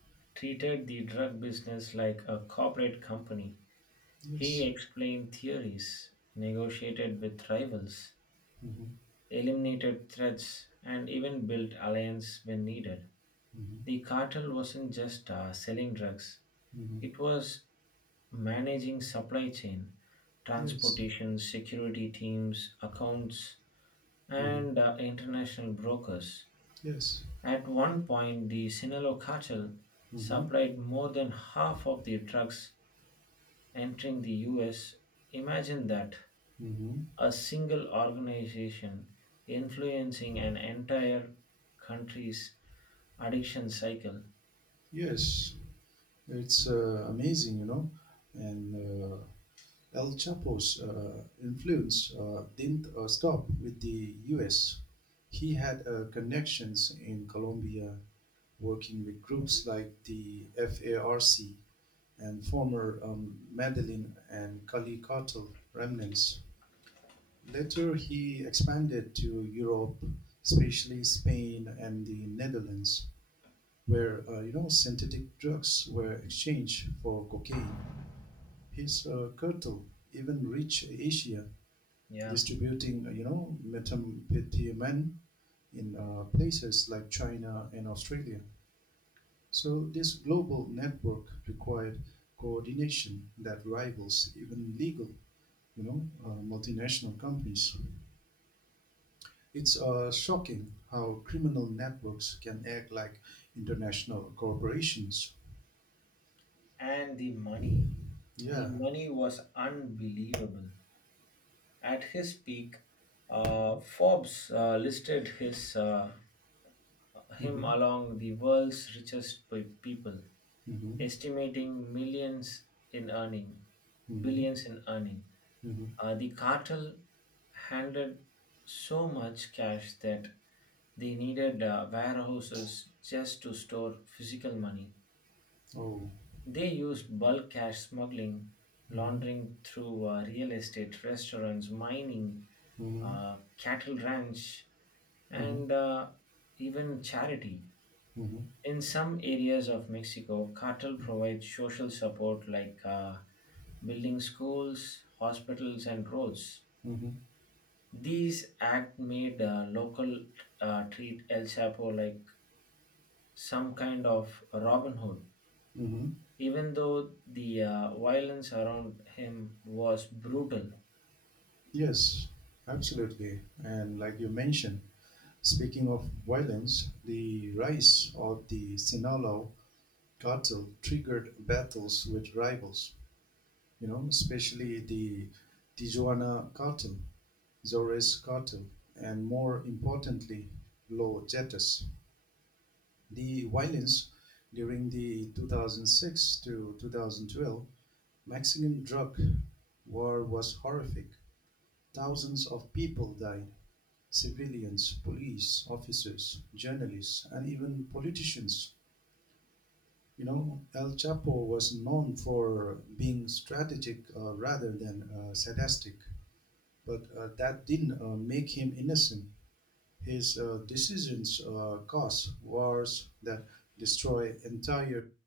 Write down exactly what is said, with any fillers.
treated the drug business like a corporate company. He Yes. explained theories, negotiated with rivals, Mhm. eliminated threats, and even built alliances when needed. Mhm. The cartel wasn't just uh, selling drugs, Mhm. it was managing supply chain, Yes. transportation, security teams, accounts, Mhm. and uh, international brokers. Yes. At one point, the Sinaloa cartel Mhm. supplied more than half of the drugs entering the U S. Imagine that Mhm. a single organization influencing an entire country's addiction cycle. Yes. It's uh, amazing, you know. And uh, El Chapo's uh, influence uh, didn't uh, stop with the U S. He had uh, connections in Colombia, working with groups like the F A R C and former um, Medellin and Cali cartel remnants. Later, he expanded to Europe, especially Spain and the Netherlands, where uh, you know synthetic drugs were exchanged for cocaine. His uh, cartel even reached Asia, Yeah, distributing uh, you know methamphetamine in uh, places like China and Australia. So this global network required coordination that rivals even legal, you know, uh, multinational companies. It's uh, shocking how criminal networks can act like international corporations. and the money. The Yeah. money was unbelievable. At his peak, uh, Forbes uh, listed his uh, him Hmm. along the world's richest pe- people, Hmm. estimating millions in earning, Hmm. billions in earning. Hmm. Uh, the cartel handled so much cash that they needed uh, warehouses just to store physical money. Oh. They used bulk cash smuggling, Hmm. laundering through uh, real estate, restaurants, mining, Hmm. uh, cattle ranch, Hmm. and uh, even charity. Hmm. In some areas of Mexico, cartel provides social support like uh, building schools, hospitals, and roads. Hmm. These act made uh, local uh, treat El Chapo like some kind of Robin Hood, Hmm. even though the uh, violence around him was brutal. Yes, absolutely. And like you mentioned, speaking of violence, the rise of the Sinaloa cartel triggered battles with rivals, you know, especially the Tijuana cartel, Zores cartel, and more importantly, Los Zetas. The violence during the two thousand six to two thousand twelve Mexican drug war was horrific. Thousands of people died: civilians, police officers, journalists, and even politicians. You know, El Chapo was known for being strategic uh, rather than uh, sadistic, but uh, that didn't uh, make him innocent. His uh, decisions uh, caused wars that destroy entire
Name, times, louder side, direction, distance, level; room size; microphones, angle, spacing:
voice 1, 0.4-3.6 4.4-6.1 6.4-8.1 9.3-13.0 13.9-16.4 17.0-17.6 18.3-19.9 20.4-23.5 24.3-26.4 27.4-29.8 30.2-32.7 33.7-35.0 35.3-36.2 37.2-39.1 39.5-41.3 41.8-42.5 43.2-44.2 66.0-66.1 67.5-67.6 82.1-82.4 106.8-107.8 108.4-110.7 111.8-112.7 113.3-116.2 117.3-120.2 121.0-122.6 122.9-123.6 124.2-125.2 126.0-127.0 127.5-128.2 128.7-130.3 131.0-134.9 136.5-138.5 138.9-142.4 143.0-144.6 145.3-146.1 146.6-147.7 148.6-153.2 153.8-156.6 157.9-160.2 160.6-162.2 163.4-165.2 166.4-170.8, left 1 dB, 45° left, 2.5 m, -35 dB
voice 2, 4.2-4.6 8.6-8.9 13.5-13.8 16.7-17.0 20.6-21.0 24.4-24.7 26.8-27.3 30.1-30.4 36.6-37.0 40.3-40.5 44.9-45.6 46.3-47.9 48.3-49.3 49.9-54.8 55.3-58.0 58.6-61.5 62.2-65.5 65.7-66.4 67.4-70.1 70.4-73.0 73.9-77.8 78.7-79.8 80.1-81.4 82.2-85.1 85.7-88.4 89.5-91.9 92.4-95.1 95.8-98.0 99.5-105.3 107.5-108.8 113.6-113.8 117.4-117.7 120.7-121.0 124.1-124.4 125.6-125.9 132.5-132.7 135.7-136.1 138.9-139.2 142.8-143.2 145.4-145.6 148.2-148.4 156.8-157.1 165.7-166.1 171.7-172.3 172.7-174.8 175.2-179.5 180.2-182.9 183.8-185.3 185.8-187.0 187.6-188.7 189.0-190.4 190.9-191.9 193.1-194.0 194.5-197.6 198.3-199.4 199.9-201.0 201.9-203.5 204.1-208.7 210.2-215.9 216.9-219.2 220.0-225.0, right 2 dB, 50° right, 1.9 m, -34 dB
Explosion, 77.5-79.1, equal, 20° left, 1.6 m, -44 dB
8.6 x 3.3 x 4.3 m
head